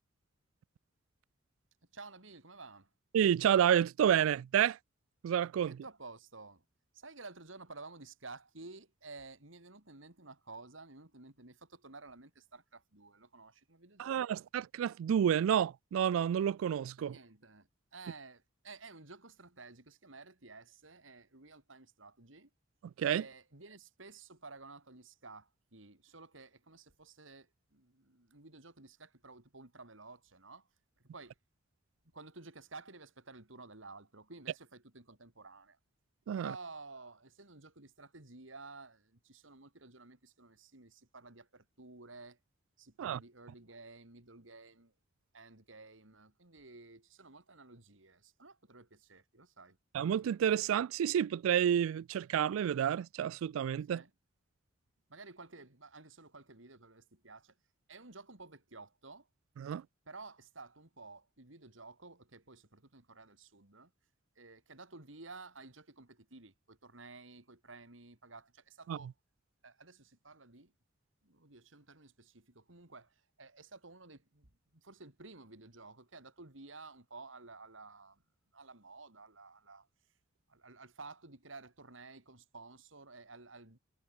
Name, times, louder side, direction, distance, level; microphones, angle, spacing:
voice 1, 1.9-2.9 5.7-6.6 6.9-14.4 17.0-22.5 23.1-30.7 31.0-31.4 32.1-35.8 36.3-42.4 42.8-44.9 45.3-49.8 53.9-54.1 55.1-57.6 57.9-59.3 60.0-63.9 64.3-69.1 69.6-70.7 71.2-78.2 78.5-79.9 80.5-83.8, right 3 dB, 70° right, 3.3 m, -53 dB
voice 2, 3.1-4.8 5.2-5.8 14.0-17.1 23.0-23.2 36.3-36.5 43.0-43.2 49.9-54.0 59.6-59.8 68.9-69.0, right 9 dB, 90° right, 0.3 m, -29 dB
head